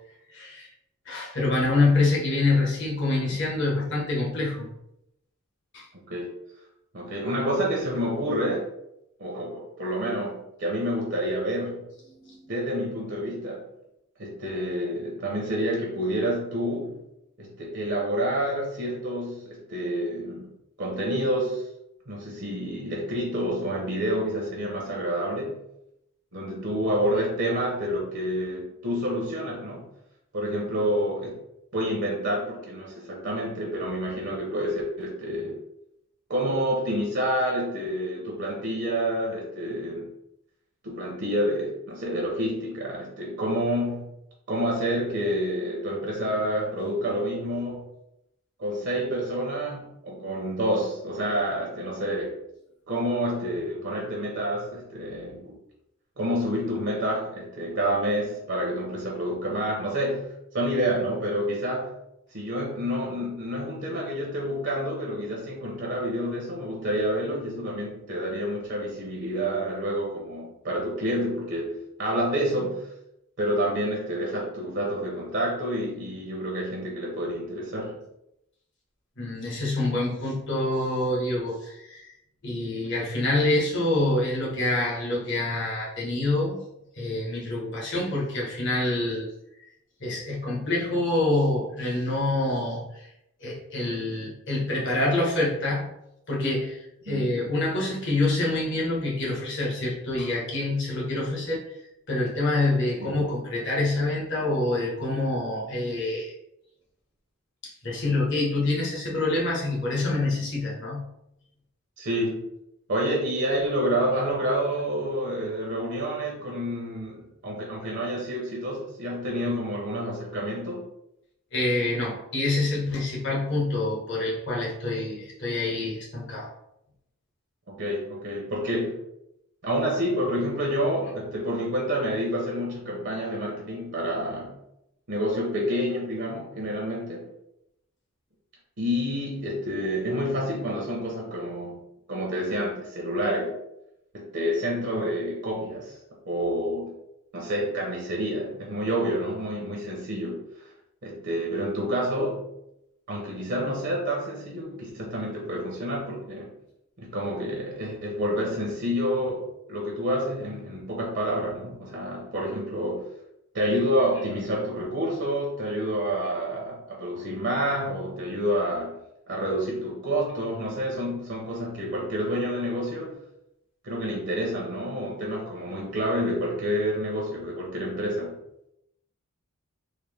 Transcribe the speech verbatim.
Pero para una empresa que viene recién como iniciando es bastante complejo. Ok, ok. Una cosa que se me ocurre, o, o por lo menos que a mí me gustaría ver desde mi punto de vista, este, también sería que pudieras tú este, elaborar ciertos este, contenidos, no sé si escritos o en video quizás sería más agradable, donde tú abordes temas de lo que tú solucionas, ¿no? Por ejemplo, es- voy a inventar porque no es exactamente, pero me imagino que puede ser este, cómo optimizar este, tu plantilla, este, tu plantilla de, no sé, de logística, este, cómo, cómo hacer que tu empresa produzca lo mismo con seis personas o con dos, o sea, este, no sé, cómo este, ponerte metas, este, cómo subir tus metas este, cada mes para que tu empresa produzca más, no sé, son ideas, ¿no? Pero quizás si yo no, no es un tema que yo esté buscando, pero quizás si encontrara videos de eso, me gustaría verlos y eso también te daría mucha visibilidad luego como para tus clientes, porque hablas de eso, pero también este, dejas tus datos de contacto y, y yo creo que hay gente que le podría interesar. Mm, Ese es un buen punto, Diego. Y al final eso es lo que ha, lo que ha tenido eh, mi preocupación, porque al final es, es complejo el no, eh, el, el preparar la oferta, porque Mm, eh, una cosa es que yo sé muy bien lo que quiero ofrecer, ¿cierto? Y a quién se lo quiero ofrecer, pero el tema de, de cómo mm, concretar esa venta o de cómo eh, decirle, ok, tú tienes ese problema, así que por eso me necesitas, ¿no? sí. Oye, ¿y has logrado, has logrado eh, reuniones con, aunque, aunque no hayan sido exitosas, y has tenido como algunos acercamientos? Eh, no, y ese es el principal punto por el cual estoy, estoy ahí estancado. Ok, ok, porque aún así, por ejemplo, yo este, por mi cuenta me dedico a hacer muchas campañas de marketing para negocios pequeños, digamos, generalmente. Y este, es muy fácil cuando son cosas como, como te decía antes, celulares, este, centro de copias o, no sé, carnicería. Es muy obvio, ¿no? Muy, muy sencillo. Este, pero en tu caso, aunque quizás no sea tan sencillo, quizás también te puede funcionar porque es como que es, es volver sencillo lo que tú haces en, en pocas palabras, ¿no? O sea, por ejemplo, te ayudo a optimizar tus recursos, te ayudo a, a producir más o te ayudo a, a reducir tus costos, no sé, son, son cosas que cualquier dueño de negocio creo que le interesan, ¿no? Temas como muy claves de cualquier negocio, de cualquier empresa.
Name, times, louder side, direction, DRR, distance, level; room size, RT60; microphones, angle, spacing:
voice 1, 0.3-0.7 1.1-4.7 5.7-5.8 12.2-12.5 79.2-82.1 82.4-86.6 86.9-89.3 90.0-93.1 93.4-95.9 96.3-101.6 102.1-106.3 107.6-111.0 121.5-126.5, left 2 dB, 55° left, -4 dB, 1.2 m, -26 dB
voice 2, 6.9-8.7 9.2-11.9 12.5-13.7 14.2-17.0 17.4-20.5 20.8-21.6 22.1-25.6 26.3-29.8 30.3-31.4 31.7-35.6 36.3-40.1 40.8-44.1 44.5-47.9 48.6-52.3 52.9-55.6 56.2-61.9 62.3-72.9 73.4-78.0 97.1-97.3 103.0-103.2 112.0-112.5 112.9-120.9 127.7-129.0 129.6-134.6 135.1-137.3 138.8-141.8 142.1-143.5 144.1-146.0 146.3-146.9 147.3-150.7 151.0-152.4 153.1-156.5 157.0-163.1 163.5-169.0 169.3-173.2 173.8-178.4, equal, 50° right, -2 dB, 0.7 m, -28 dB
4.1 x 2.1 x 3.3 m, 0.81 s
head